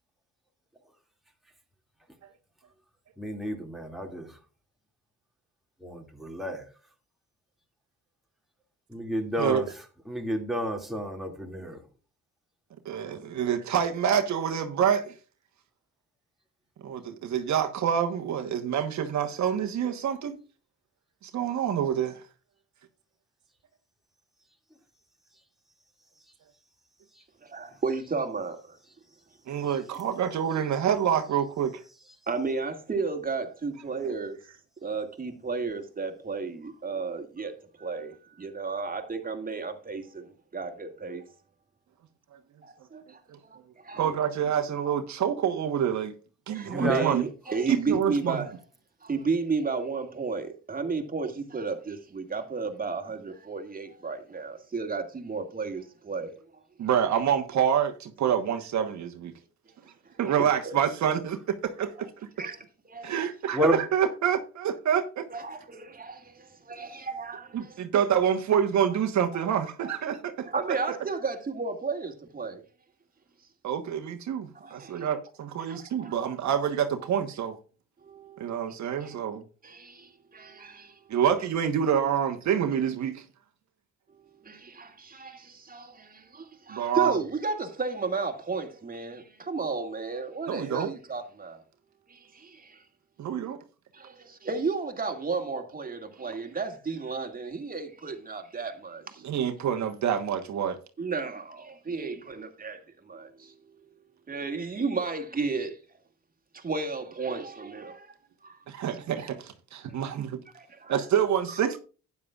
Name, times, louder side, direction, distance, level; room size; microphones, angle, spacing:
voice 1, 3.2-4.3 5.8-6.7 8.9-9.7 10.1-11.8 46.7-47.1 63.5-63.8, equal, ahead, 2.3 m, -30 dB
voice 2, 12.8-15.2 16.8-20.4 21.2-22.2 29.5-31.8 42.3-42.4 43.3-43.4 43.9-46.1 46.5-47.2 47.7-48.4 56.8-59.3 60.2-62.1 63.0-65.3 67.5-70.5 70.9-71.0 73.6-77.6 78.4-79.4 81.1-83.2 86.7-87.1 90.5-90.9 93.2-93.6 99.2-100.8 108.7-110.4 110.9-111.8, right 8 dB, 65° right, 1.3 m, -27 dB
voice 3, 27.4-28.8 32.3-34.4 34.8-41.2 42.6-44.1 46.5-48.5 49.0-56.3 60.1-60.8 62.4-63.3 65.3-67.8 69.8-70.0 70.5-72.6 74.5-75.1 75.7-76.2 78.0-78.6 79.0-79.1 79.6-81.0 84.4-91.6 92.1-92.8 93.9-99.2 101.0-103.5 104.3-105.8 106.5-108.1 108.4-108.6 110.5-111.0 111.5-111.6, right 4 dB, 30° right, 2.2 m, -33 dB
12.5 x 9.6 x 2.4 m
cardioid pair, 90°, 30 cm